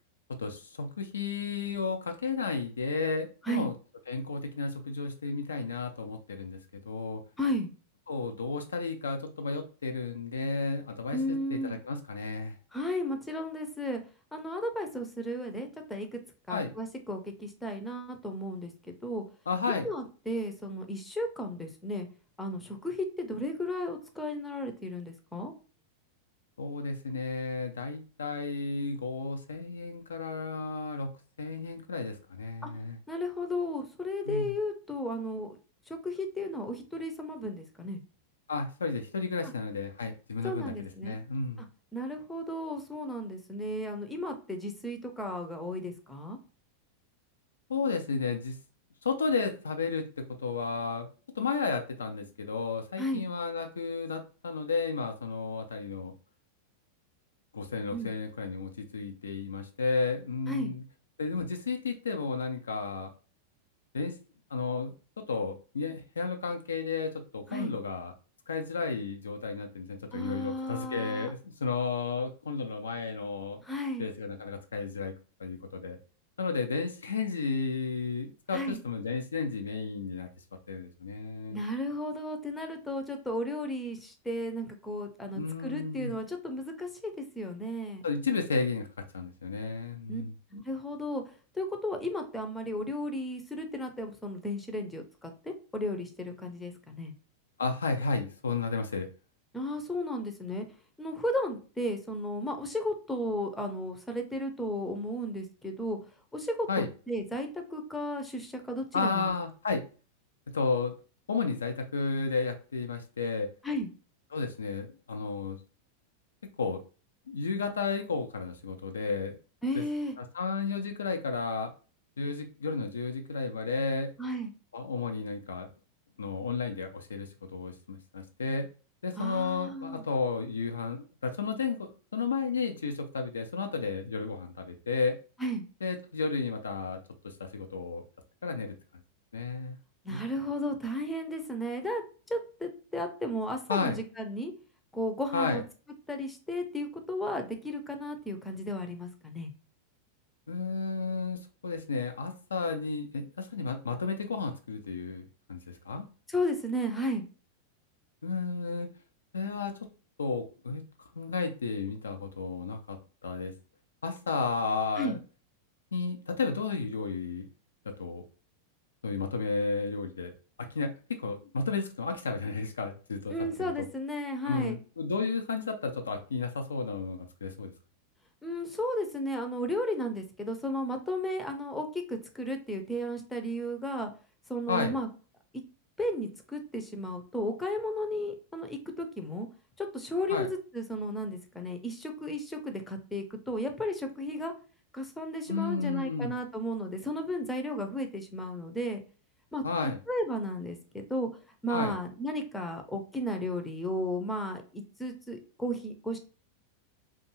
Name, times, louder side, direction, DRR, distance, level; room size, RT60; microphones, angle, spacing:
voice 1, 0.3-3.7 4.1-6.6 6.9-7.2 8.1-12.6 16.5-16.7 19.5-19.9 26.6-31.1 31.4-33.0 34.3-34.5 38.5-41.6 47.7-48.6 49.0-51.1 51.4-56.1 57.5-60.8 61.2-63.1 63.9-64.1 64.5-68.1 68.5-73.6 74.0-75.1 75.4-76.0 76.4-80.3 80.7-81.6 85.4-86.1 88.0-88.9 89.1-90.3 97.6-99.1 106.7-106.9 108.9-109.8 110.5-110.9 111.3-113.5 114.3-115.6 116.6-116.8 117.3-119.4 119.7-119.8 120.2-121.7 122.2-124.1 124.7-125.7 126.2-128.7 129.0-135.2 135.8-137.0 137.2-138.0 138.4-138.7 139.3-139.8 140.1-140.2 143.7-144.0 145.3-145.6 150.5-156.1 158.2-158.9 159.3-159.7 160.2-163.0 163.2-163.5 164.0-165.2 165.9-167.5 168.0-168.2 169.0-170.3 170.6-173.3 173.6-173.9 174.4-177.7 184.7-184.9 190.3-190.5 195.5-196.3 199.6-200.0 201.7-202.0, left 4 dB, 70° left, 6 dB, 0.3 m, -32 dB
voice 2, 7.4-7.7 11.1-11.8 12.7-14.0 14.3-16.2 16.5-18.7 19.0-19.2 19.8-22.1 22.4-25.5 32.6-32.7 33.1-35.6 35.9-38.0 40.4-41.2 41.9-46.4 53.0-53.3 57.9-58.1 60.5-60.7 67.5-67.7 70.1-71.3 73.6-74.1 78.5-78.8 81.5-88.0 90.1-90.2 90.5-91.2 91.5-97.1 99.5-100.6 101.0-106.0 106.3-109.3 113.6-113.9 119.6-120.2 124.2-124.5 129.2-130.1 135.4-135.6 140.0-142.0 142.3-144.5 144.9-145.6 146.1-149.5 156.3-157.2 165.0-165.2 173.3-174.8 178.4-184.1 184.5-185.1 186.0-189.5 189.8-194.5 194.9-199.0 199.5-199.6 200.1-201.3 201.6-206.2, left 1 dB, 10° left, 4 dB, 0.5 m, -34 dB
2.5 x 2.3 x 2.9 m, 0.37 s
figure-of-eight pair, 90°, 0 cm